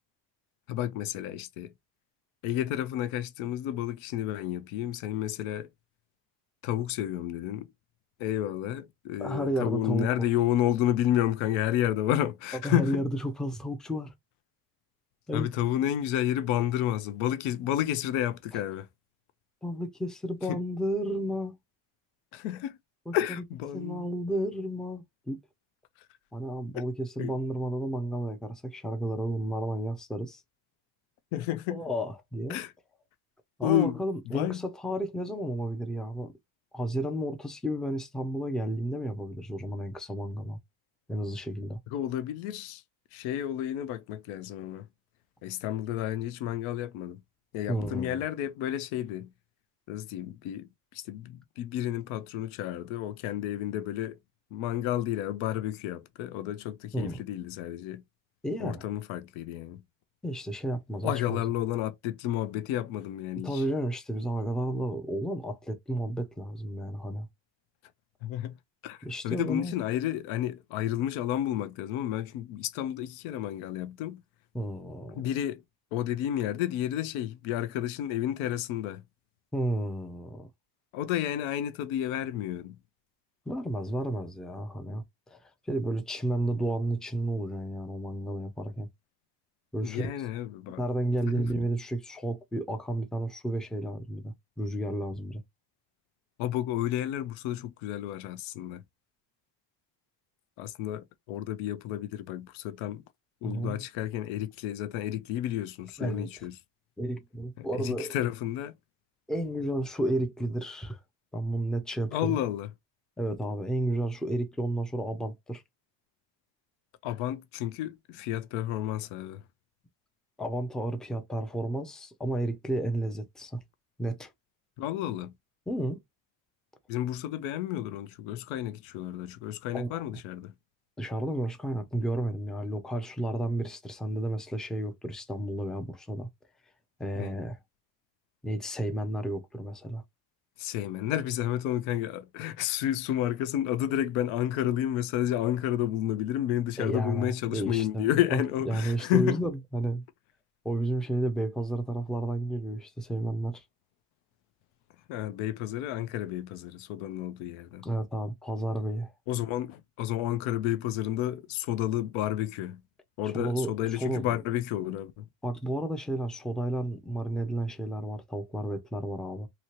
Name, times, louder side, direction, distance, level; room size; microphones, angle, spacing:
voice 1, 0.7-1.7 2.4-5.7 6.6-7.7 8.2-13.0 15.3-18.9 20.5-20.6 22.3-22.8 23.1-24.0 26.7-26.8 27.2-27.3 31.3-31.8 32.5-32.7 33.6-34.0 34.3-34.6 41.9-42.8 43.1-44.9 45.4-47.2 47.5-49.3 49.9-54.2 54.5-58.0 58.6-59.8 61.0-63.6 68.2-68.5 68.8-69.0 69.2-74.2 75.2-75.6 75.9-79.0 80.9-82.8 89.8-90.8 91.4-91.7 96.4-98.8 100.6-103.0 103.4-106.6 107.6-108.7 112.1-112.7 117.0-119.4 124.8-125.3 126.9-130.5 137.1-137.3 140.6-149.4 155.1-157.9 159.3-162.8 163.2-165.2, left 12 dB, 80° left, 0.6 m, -31 dB
voice 2, 9.2-10.1 12.6-14.1 15.3-15.5 18.5-18.6 19.6-21.6 23.1-23.2 23.7-25.4 26.3-30.4 31.7-32.6 33.6-36.3 36.7-40.6 41.1-41.8 47.7-48.2 56.9-57.2 58.4-58.8 60.2-61.4 63.4-67.3 69.0-69.7 74.5-75.2 79.5-80.5 83.5-88.9 89.7-90.1 90.8-95.4 103.4-103.9 106.0-106.3 107.0-108.1 109.3-111.0 111.3-112.4 113.2-115.6 120.4-123.6 124.0-124.3 125.7-126.0 129.7-130.2 131.0-136.3 137.0-137.6 138.4-140.0 146.8-148.4 148.7-150.0 150.6-153.6 157.8-159.1 163.2-164.4 165.4-169.5, right 1 dB, ahead, 0.4 m, -32 dB
3.0 x 2.8 x 2.9 m
cardioid pair, 115°, 47 cm